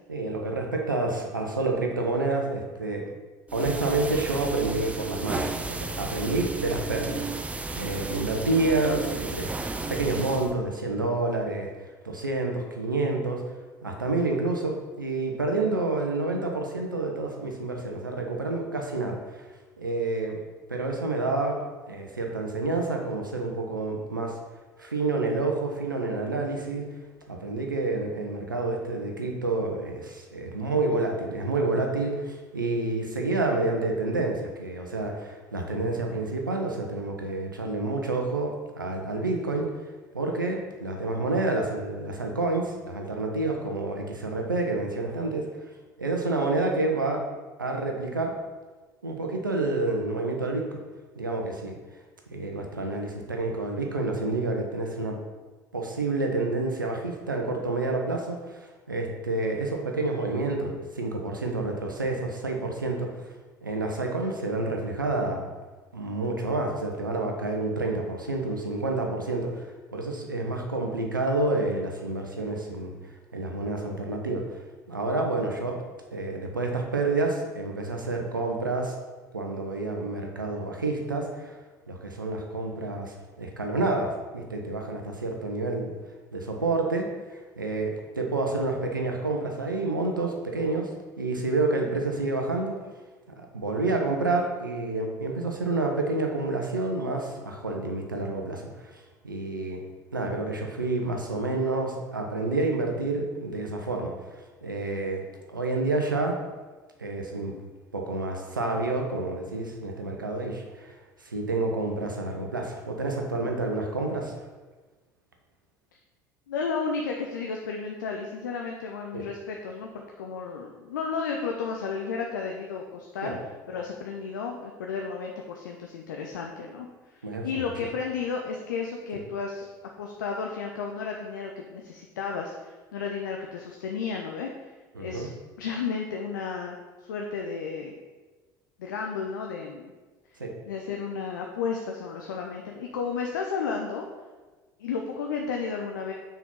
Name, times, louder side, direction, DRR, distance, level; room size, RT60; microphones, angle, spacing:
voice 1, 0.1-3.0 3.5-7.3 7.7-9.5 9.9-11.7 12.0-13.4 13.8-19.4 19.8-20.4 20.7-21.6 21.9-24.3 24.8-26.9 27.3-39.7 40.1-45.5 46.0-47.2 47.6-48.3 49.0-50.6 51.2-51.7 52.3-55.2 55.7-63.3 63.6-65.5 65.9-72.9 73.3-74.6 74.9-75.8 76.1-78.9 79.3-81.6 81.9-85.9 86.3-90.9 91.2-92.8 93.5-99.8 100.1-104.1 104.6-105.2 105.5-106.4 107.0-107.5 107.9-111.0 111.2-114.3 119.1-119.2 123.2-123.4 127.2-127.6 134.9-135.3 140.4-140.5, right 2 dB, 85° right, 2 dB, 0.9 m, -29 dB
sound 1, 3.5-10.5, right 3 dB, 10° right, 0.5 m, -33 dB
voice 2, 116.5-123.3 123.7-126.9 127.1-129.7 130.0-134.5 135.0-135.3 135.6-136.8 137.0-137.9 138.8-139.9 140.7-144.1 144.8-146.1, left 5 dB, 70° left, 1 dB, 0.6 m, -33 dB
5.9 x 4.4 x 5.5 m, 1.3 s
figure-of-eight pair, 60°, 11 cm